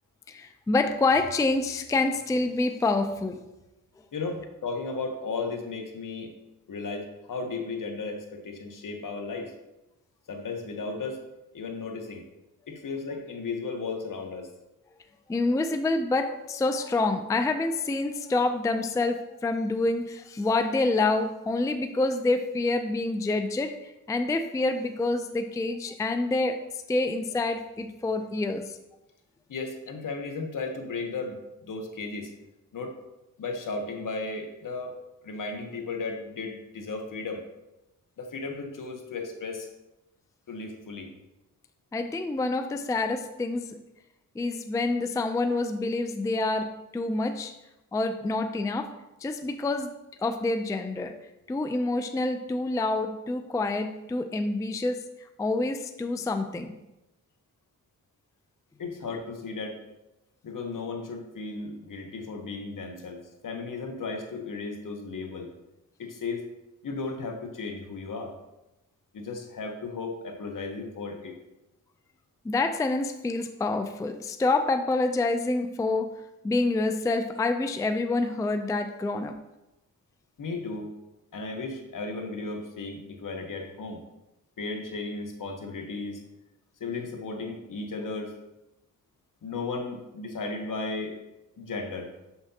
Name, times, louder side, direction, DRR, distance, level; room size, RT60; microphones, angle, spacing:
voice 1, 0.3-3.4 15.3-26.6 26.9-28.8 41.9-43.8 44.4-47.5 47.9-48.9 49.2-49.9 50.2-51.1 51.5-55.0 55.4-56.8 72.4-76.1 76.4-79.4, left 2 dB, 10° left, 7 dB, 0.3 m, -27 dB
voice 2, 4.1-6.3 6.7-9.5 10.3-11.2 11.5-12.2 12.7-14.5 29.5-32.3 32.7-33.0 33.4-34.9 35.2-37.4 38.2-39.7 40.5-41.1 58.8-59.8 60.4-65.5 66.0-66.5 66.8-68.3 69.1-71.3 80.4-80.9 81.3-84.0 84.6-86.2 86.8-88.3 89.4-91.2 91.6-92.1, left 3 dB, 65° left, 4 dB, 1.1 m, -35 dB
6.7 x 5.8 x 2.8 m, 0.94 s
cardioid pair, 90°, 34 cm